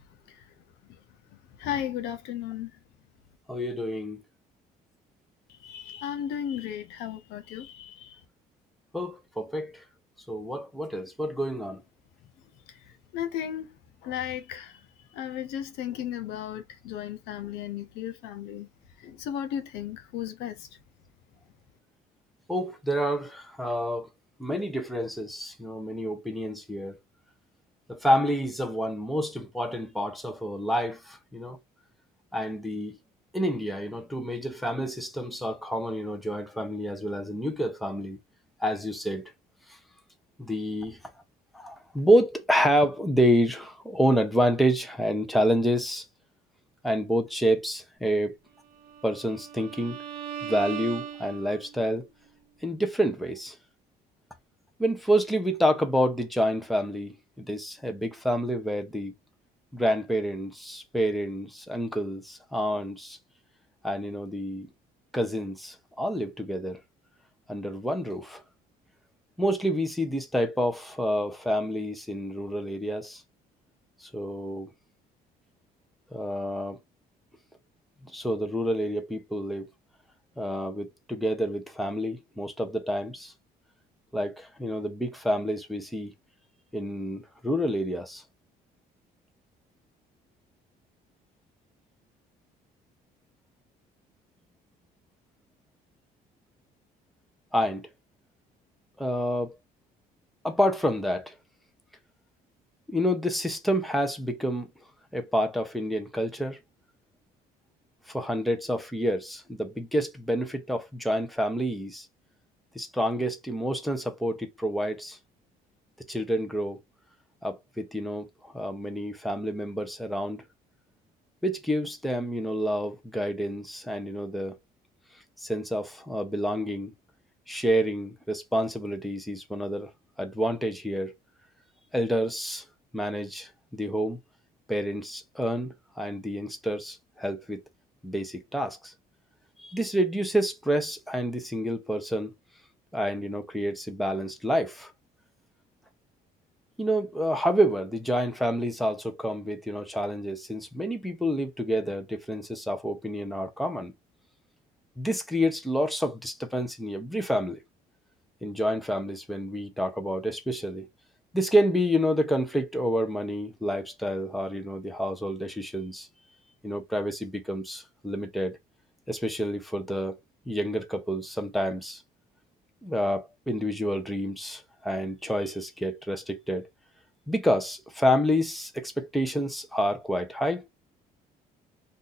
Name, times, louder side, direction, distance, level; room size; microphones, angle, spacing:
voice 1, 1.6-2.7 5.6-8.2 13.1-13.7 14.0-14.8 15.1-18.7 19.0-20.7, left 10 dB, 90° left, 0.7 m, -35 dB
voice 2, 3.5-4.2 8.9-9.8 10.3-11.8 22.5-24.1 24.4-27.0 27.9-31.6 32.3-33.0 33.3-38.2 38.6-39.3 40.4-41.0 41.5-46.1 46.8-48.4 49.0-50.0 50.4-52.1 52.6-53.6 54.8-59.1 59.7-63.2 63.8-64.7 65.1-66.8 67.5-68.4 69.4-73.2 74.0-74.7 76.1-76.8 78.0-79.7 80.4-83.3 84.1-86.1 86.7-88.2 97.5-97.9 99.0-99.5 100.4-101.3 102.9-104.7 105.1-106.6 108.1-112.1 112.7-115.2 116.1-116.8 117.4-120.4 121.4-124.6 125.4-126.9 127.5-129.9 130.2-131.1 131.9-132.6 132.9-134.2 134.7-137.6 138.0-138.9 139.6-142.3 142.9-144.9 146.8-153.9 155.0-157.6 158.4-160.9 161.3-166.1 166.6-168.6 169.1-170.2 170.5-172.0 172.8-176.7 177.3-180.7, equal, ahead, 0.8 m, -28 dB
Bowed string instrument, 48.8-51.9, right 9 dB, 60° right, 0.8 m, -38 dB
2.7 x 2.6 x 3.8 m
cardioid pair, 110°, 17 cm